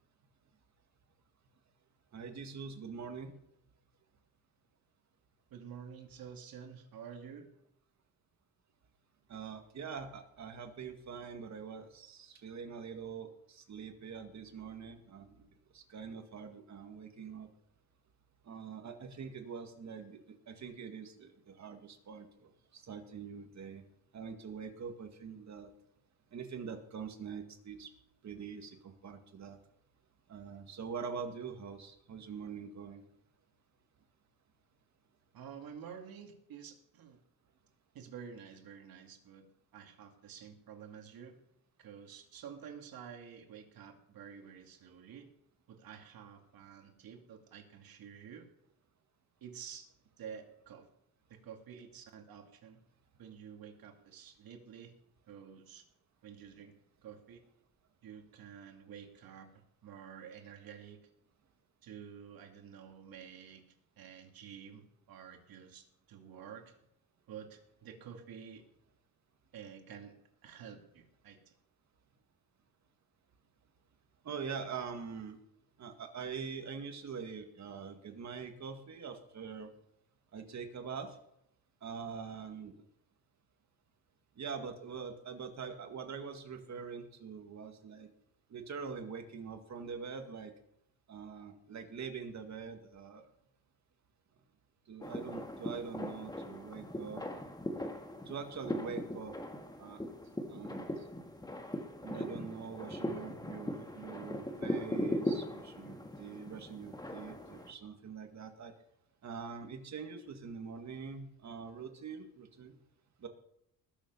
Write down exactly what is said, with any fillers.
Hi, Jesus. Good morning. Good morning, Sebastian. How are you? Uh, yeah, I, I have been fine, but I was feeling a little sleepy at this morning, and it was kind of hard um, waking up. Uh, I, I think it was like the, I think it is the, the hardest part of starting your day. Having to wake up, I think that anything that comes next is pretty easy compared to that. Uh, so, what about you? How's how's your morning going? Uh, my morning is it's very nice, very nice, but I have the same problem as you because sometimes I wake up very, very slowly. But I have a tip that I can share you. It's the coffee. The coffee it's an option when you wake up sleepily because when you drink coffee, you can wake up more energetic to I don't know make a gym or just to work, but the coffee uh, can help you. I think. Oh yeah, um, I I usually uh, get my coffee after I take a bath, and yeah, but but uh, but I, what I was referring to was like literally waking up from the bed, like uh, like leaving the bed uh, to I don't to I don't know to wake up to actually wake up and, and And I don't know, washing your, your, your face, brushing your teeth, brushing your teeth, or something like that. I, um, it changes within the morning uh, routine, routine, but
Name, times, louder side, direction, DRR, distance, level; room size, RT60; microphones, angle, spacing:
voice 1, 2.1-3.3 9.3-15.5 15.7-17.5 18.4-23.8 24.1-25.7 26.3-27.9 28.2-29.6 30.3-33.0 74.2-75.4 75.8-79.7 80.3-81.2 81.8-82.7 84.4-88.1 88.5-90.5 91.1-93.3 94.9-97.4 98.3-99.4 99.8-100.2 100.5-101.0 102.0-108.7 109.2-112.7 113.2-113.3, right 6 dB, 50° right, 5 dB, 2.0 m, -44 dB
voice 2, 5.5-7.5 35.3-37.2 37.9-39.5 39.7-41.4 41.8-45.3 45.7-48.5 49.4-49.9 50.2-50.9 51.3-52.8 53.2-54.9 55.3-55.8 56.2-56.7 57.0-57.4 58.0-59.5 59.8-61.0 61.8-63.6 64.0-66.7 67.3-68.6 69.5-70.2 70.4-71.5, right 7 dB, 75° right, 3 dB, 2.6 m, -50 dB
sound 1, 95.0-107.7, left 1 dB, 10° left, 1.5 m, -39 dB
19.5 x 7.2 x 5.6 m, 0.77 s
cardioid pair, 125°, 35 cm